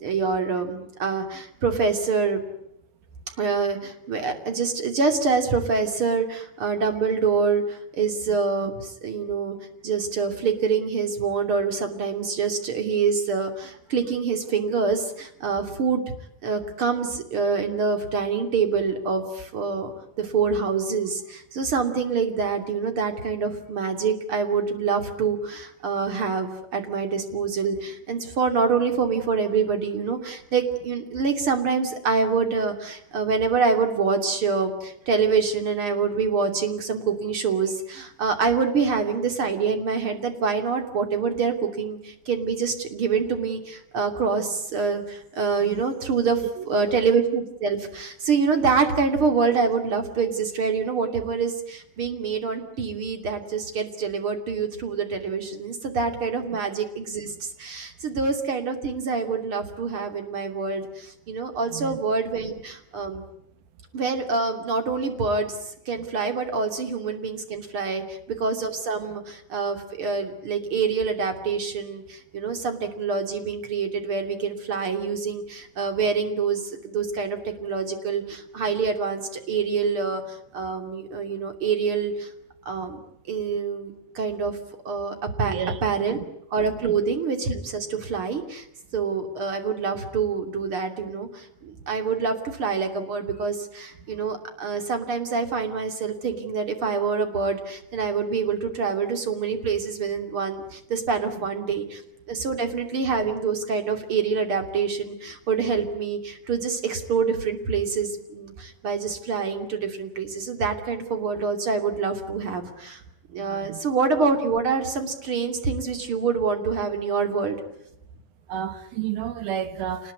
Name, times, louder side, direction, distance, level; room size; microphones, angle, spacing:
voice 1, 0.0-2.4 3.3-9.5 9.8-16.0 16.4-19.9 20.2-63.2 63.9-65.6 65.9-80.2 80.5-82.3 82.6-83.0 83.3-84.6 84.8-85.5 85.8-86.2 86.5-88.6 88.9-102.0 102.3-113.0 113.3-117.6, right 5 dB, 35° right, 3.2 m, -26 dB
voice 2, 85.5-85.8 86.8-87.0 113.4-113.8 118.5-120.1, right 9 dB, 70° right, 3.0 m, -31 dB
28.0 x 20.5 x 9.6 m
omnidirectional pair, 4.7 m